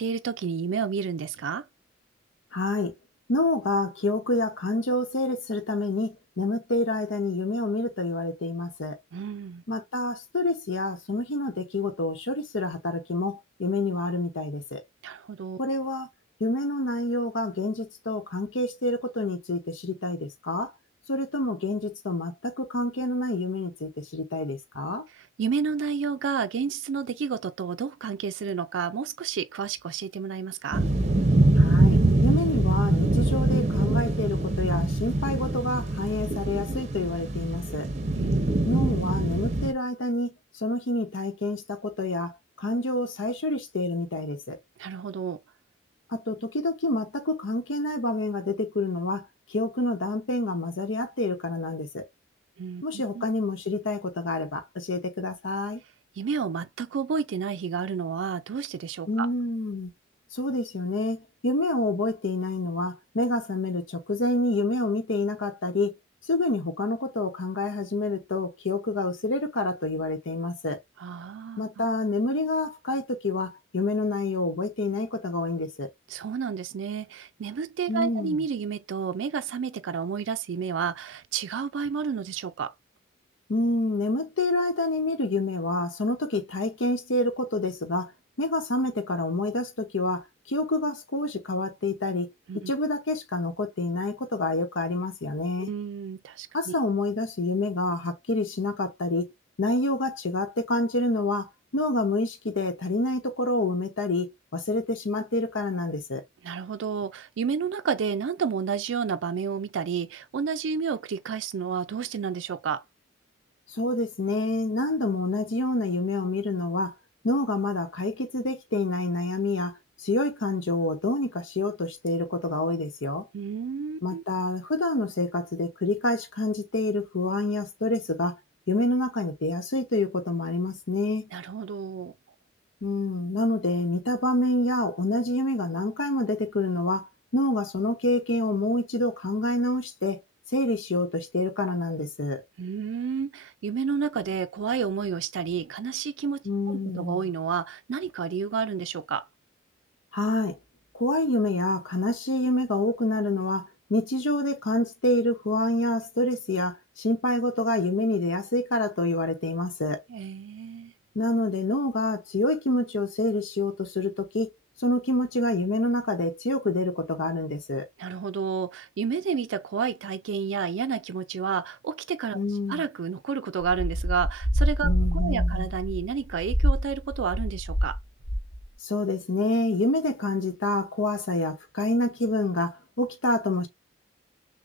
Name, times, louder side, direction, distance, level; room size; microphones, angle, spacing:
voice 1, 0.0-1.7 9.1-9.6 15.0-15.6 25.1-30.8 38.1-38.7 44.8-45.4 52.6-53.2 56.2-59.3 71.0-71.8 76.1-82.7 92.5-92.7 95.6-96.7 106.4-112.8 123.3-124.2 131.3-132.1 142.6-146.4 146.7-149.3 160.1-160.9 168.0-172.4 172.7-178.0, right 6 dB, 80° right, 0.4 m, -30 dB
voice 2, 2.5-2.9 3.3-9.0 9.7-14.8 15.6-16.1 16.4-20.7 21.1-25.0 31.6-37.9 38.6-44.6 46.1-52.1 52.8-55.8 59.1-59.9 60.3-65.9 66.3-70.8 71.6-75.9 77.9-78.4 83.5-88.1 88.4-92.3 92.7-95.7 96.5-99.3 99.6-106.2 113.7-116.9 117.2-123.2 124.0-128.4 128.7-131.3 132.8-140.2 140.5-142.4 146.4-147.3 150.1-150.6 150.9-160.0 161.1-164.5 164.8-167.8 172.3-172.8 174.8-175.7 178.8-183.7, left 2 dB, 85° left, 0.9 m, -27 dB
sound 1, 30.7-39.7, right 2 dB, 35° right, 0.7 m, -23 dB
sound 2, 173.6-178.0 178.2-178.6, equal, 55° left, 1.2 m, -26 dB
6.3 x 2.1 x 2.5 m
head